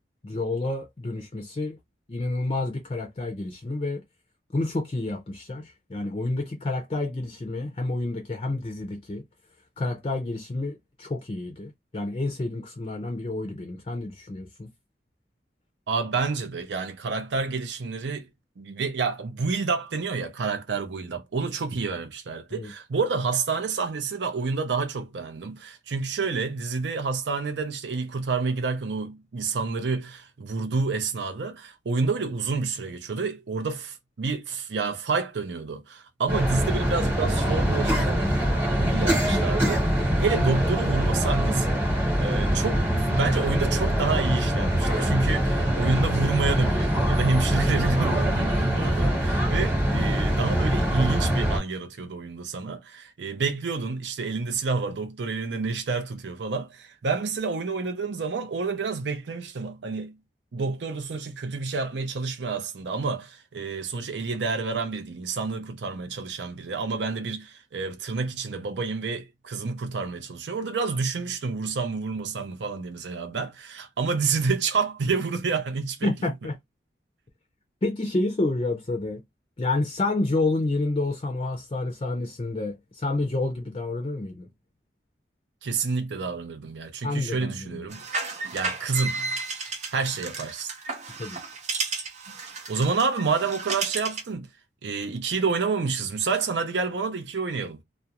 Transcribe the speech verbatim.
Joel'a dönüşmesi inanılmaz bir karakter gelişimi ve bunu çok iyi yapmışlar. Yani oyundaki karakter gelişimi hem oyundaki hem dizideki karakter gelişimi çok iyiydi. Yani en sevdiğim kısımlardan biri oydu benim. Sen ne düşünüyorsun? Aa, bence de yani karakter gelişimleri ve ya build up deniyor ya, karakter build up, onu çok iyi vermişlerdi. Evet. Bu arada hastane sahnesini ben oyunda daha çok beğendim. Çünkü şöyle, dizide hastaneden işte Eli kurtarmaya giderken o insanları vurduğu esnada oyunda böyle uzun bir süre geçiyordu. Ve orada f- bir f- yani fight dönüyordu. Ama dizide böyle birazcık daha slow motion'da ilerlemişlerdi. Hele doktoru vurma sahnesi e, çok, bence oyunda çok daha iyi işlenmişti. Çünkü oyunda vurmaya da bir, ya da hemşireyle bir vurma vardı. Ve e, daha böyle ilginç bir an yaratıyordu oyunda sana. E, bekliyordun, işte elinde silah var, doktor elinde neşter tutuyor falan. Ben mesela oyunu oynadığım zaman orada biraz beklemiştim. Hani doktor da sonuçta kötü bir şey yapmaya çalışmıyor aslında, ama e, sonuçta Ellie'ye değer veren biri değil. İnsanlığı kurtarmaya çalışan biri. Ama ben de bir e, tırnak içinde babayım ve kızımı kurtarmaya çalışıyorum. Orada biraz düşünmüştüm, vursam mı vurmasam mı falan diye mesela ben. Ama dizide çat diye vurdu yani, hiç bekletmedim. Peki şeyi soracağım sana. Yani sen Joel'un yerinde olsan o hastane sahnesinde sen de Joel gibi davranır mıydın? Kesinlikle davranırdım yani. Çünkü Ben de şöyle ben de. düşünüyorum. Yani kızım, her şey yaparsın. Tabii. O zaman abi, madem o kadar şey yaptın, e, ikiyi de oynamamışız. Müsaitsen hadi gel, bana da ikiyi oynayalım.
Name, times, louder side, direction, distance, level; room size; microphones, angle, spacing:
voice 1, 0.2-1.8 2.1-4.0 4.5-9.2 9.8-14.7 22.5-22.7 76.0-76.5 77.8-79.2 79.6-84.5 87.0-87.9 91.2-91.4, left 2 dB, 30° left, 0.4 m, -29 dB
voice 2, 15.9-18.3 18.6-38.3 38.7-60.2 60.5-76.3 85.6-88.0 88.5-89.3 89.9-90.7 92.5-94.5 94.8-97.8, right 4 dB, 85° right, 0.5 m, -29 dB
sound 1, 36.3-51.6, equal, 15° right, 1.0 m, -23 dB
sound 2, 87.9-94.3, right 3 dB, 40° right, 0.5 m, -33 dB
2.4 x 2.1 x 2.8 m
head